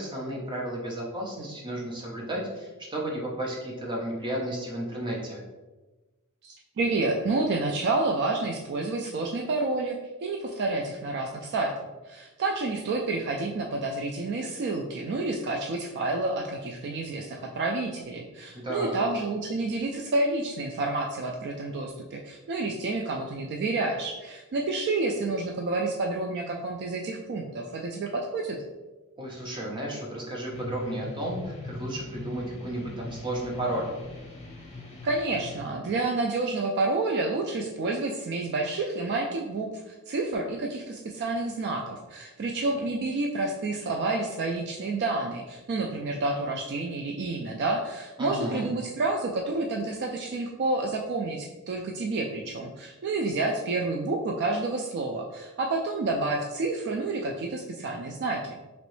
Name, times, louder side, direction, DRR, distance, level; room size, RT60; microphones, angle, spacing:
voice 1, 0.0-5.4 18.5-19.0 29.2-33.9 48.2-48.7, right 1 dB, 20° right, -2 dB, 0.7 m, -33 dB
voice 2, 6.4-11.7 12.1-28.6 35.0-58.6, right 2 dB, 50° right, 1 dB, 0.3 m, -29 dB
sound 1, 30.5-35.6, left 2 dB, 30° left, 0.7 m, -40 dB
3.0 x 3.0 x 3.1 m, 1.2 s
head